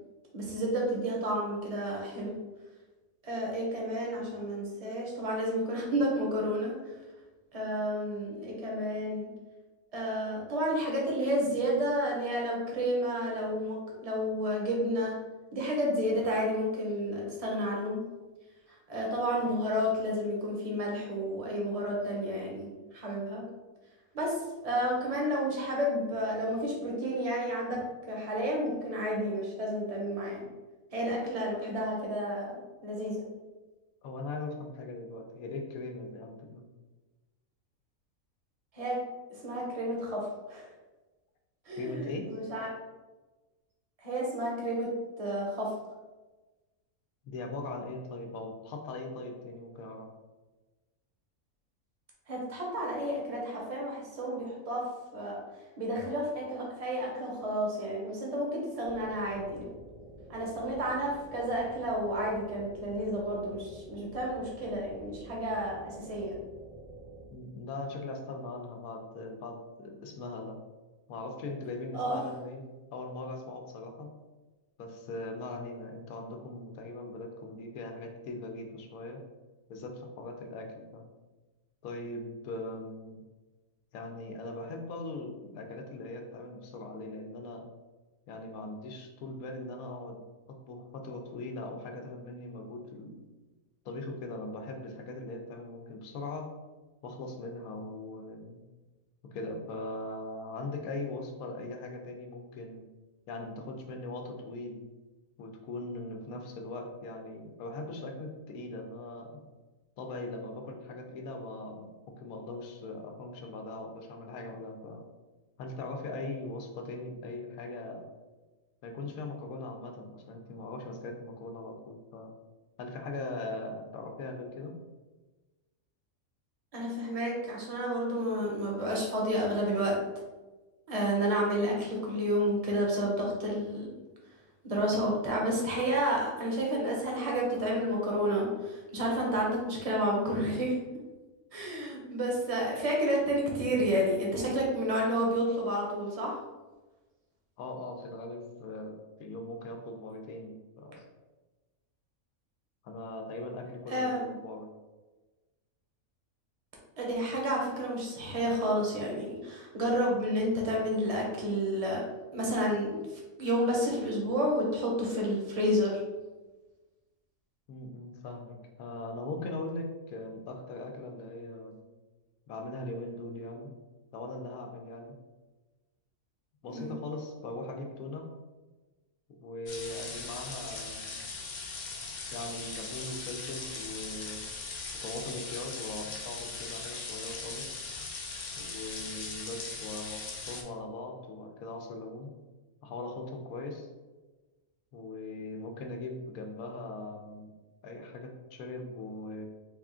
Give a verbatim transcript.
بس الزبدة بتديها طعم كده حلو. آه ايه كمان عشان ما انساش، طبعا لازم يكون عندك مكرونة. آم، ايه كمان، آه طبعا الحاجات اللي هي الزيادة، اللي هي لو كريمة، لو مك... لو جبنة، دي حاجات زيادات عادي ممكن تستغنى عنهم. آه طبعا بهارات، لازم يكون في ملح وأي بهارات تانية يعني حاببها. بس آه وكمان لو مش حابب، لو مفيش بروتين يعني عندك حاليا، ممكن عادي مش لازم تعمل معاه. هي الأكلة لوحدها كده لذيذة. هو انا عايز افهم حاجه دلوقتي، هي ايه الكريمه دي عندنا؟ هي اسمها كريمة خفق. كريمه ايه؟ مش ع... هي اسمها كريمة آه، خفق. دي عباره عن ايه طيب، او بتحط على ايه طيب تاني ممكن اعرف؟ هي بتتحط على اي اكلات حرفيا، بحسهم بيحطوها في، بيدخلوها في اي في اي اكله وخلاص يعني، بس انت ممكن تستغنى عنها عادي. انا استغنيت عنها في كذا اكله وعادي كانت لذيذه برضو، مش مش بتعمل مشكله يعني، مش حاجه اساسيه. ده انا شكلي استغنى عنها بعد بعد اسمها ده. ما اعرفش انتوا جايبين اسمها اه. ده منين، اول مره اسمعه بصراحه. بس آه، ما علينا، انتوا عندكم تقريبا بلدكم دي فيها حاجات كتير غريبه شويه، بالذات في حوارات الاكل ده. طيب آم، يعني انا بحب برضه الاكلات اللي هي تتعمل بسرعه دي، لان انا يعني ما عنديش طول بال ان انا اقعد اطبخ فتره طويله او حاجه تاخد مني مجهود في الطبيخ وكده. انا بحب الحاجات اللي هي تتعمل ممكن بسرعه واخلص منها و... وكده. فعندك اي وصفه لاي حاجه تاني ممكن يعني ما تاخدش مني وقت طويل، وتكون في نفس الوقت يعني ما بحبش الاكل التقيله، ان انا طبعي لما باكل حاجه تقيله ما ممكن ما اقدرش افانكشن بعدها، ما اقدرش اعمل حاجه بعدها. فهل تعرفي اي وصفه تاني لاي حاجه ما يكونش فيها مكرونة عامة؟ عشان انتي ما اعرفش ماسكة المكرونة على طول، فهل في حاجة تعرفيها غير كده؟ انا فهماك، عشان انا برضو ما ما ببقاش فاضيه اغلب الوقت، آه، ان انا اعمل اكل كل يوم كده بسبب ضغط الدراسه وبتاع. بس الحقيقه انا شايفه ان اسهل حاجه بتتعمل المكرونه. مش عارفه انت عندك مشكله مع المكرونه ليه. بس في اكلات تاني كتير يعني، انت شكلك من النوع اللي هو بيطلب على طول، صح؟ اه اه، في الغالب في في اليوم ممكن اطلب مرتين. فانا تقريبا اكلي كله آه، بيطلب بره. دي حاجة على فكرة مش صحية خالص يعني. جرب ان انت تعمل الاكل مثلا في يوم بس في الاسبوع وتحطه في الفريزر. م- م، فاهمك. آه، انا ممكن اقول لك آه، اكتر اكلة اللي هي بعملها اليومين دول يعني، لو انا اللي هعمل يعني، بسيطة مم. خالص. بروح اجيب تونة واجيب معاها يعني كمون وفلفل و- وطماطم وخيار، واقطعهم كده حتت صغيرة خالص وبس، واحطهم على بعض، وبعد كده عصر ليمون، احاول اخلطهم كويس. وممكن اجيب جنبها اي حاجه تتشرب،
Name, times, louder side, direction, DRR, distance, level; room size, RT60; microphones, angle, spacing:
voice 1, 0.3-2.3 3.2-6.8 7.5-9.3 9.9-15.2 15.5-18.0 18.9-23.4 24.1-30.5 30.9-33.3 38.7-40.6 41.7-42.7 44.0-44.9 45.2-45.7 52.3-55.4 55.8-59.7 60.3-66.4 71.9-72.2 126.7-130.0 130.9-133.9 134.6-140.8 141.5-146.4 153.9-154.2 157.0-162.0 162.3-166.0 176.7-176.9, equal, 35° right, -2 dB, 0.7 m, -31 dB
voice 2, 34.0-36.6 41.8-42.3 47.2-50.1 67.3-70.6 71.1-74.1 74.8-79.2 79.7-81.1 81.8-83.2 83.9-87.7 88.3-90.2 90.5-93.2 93.8-96.5 97.0-98.6 99.3-102.8 103.3-104.8 105.4-109.4 110.0-111.9 112.2-115.0 115.6-118.1 118.8-122.3 122.8-124.7 147.6-151.0 152.8-154.7 167.7-171.8 172.5-173.7 174.1-175.2 176.6-178.3 179.4-181.3 182.3-184.5 185.0-187.7 188.6-192.3 192.8-193.9 194.9-197.5 197.8-199.4, left 2 dB, 85° left, 3 dB, 1.1 m, -40 dB
sound 1, 58.8-67.3, right 1 dB, 85° right, 1.3 m, -49 dB
sound 2, 179.7-190.6, left 3 dB, 70° left, 0.4 m, -39 dB
3.5 x 2.4 x 3.6 m, 1.2 s
omnidirectional pair, 1.5 m